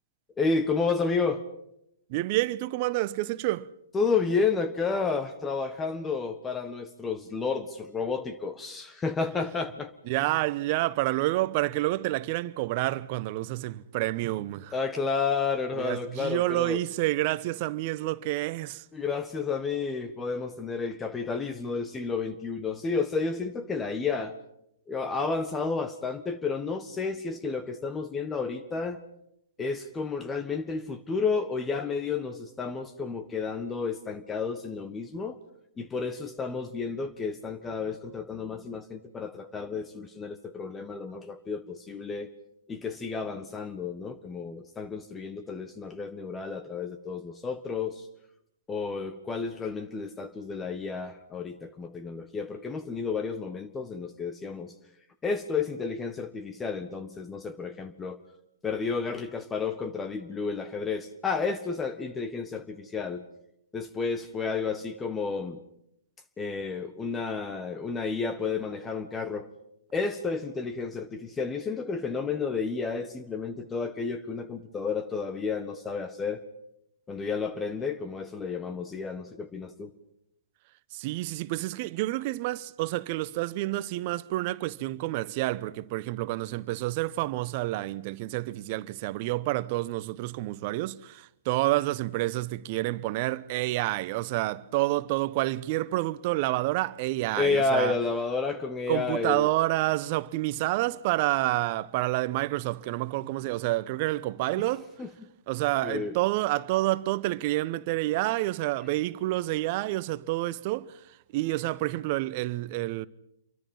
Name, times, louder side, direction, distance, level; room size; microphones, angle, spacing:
voice 1, 0.4-1.4 3.9-9.9 14.7-16.8 18.9-24.3 24.9-29.0 29.6-35.4 35.8-42.3 42.7-48.1 48.7-54.7 55.2-58.2 58.6-63.2 63.7-65.6 66.4-69.5 69.9-76.4 77.1-79.9 97.4-99.5 105.0-105.1 105.8-106.2, left 4 dB, 15° left, 1.5 m, -31 dB
voice 2, 2.1-3.7 10.1-14.7 15.8-18.8 80.9-97.9 98.9-104.9 105.5-110.9 111.3-113.1, right 17 dB, 40° right, 0.9 m, -28 dB
28.0 x 24.0 x 5.6 m
figure-of-eight pair, 115°, 0 cm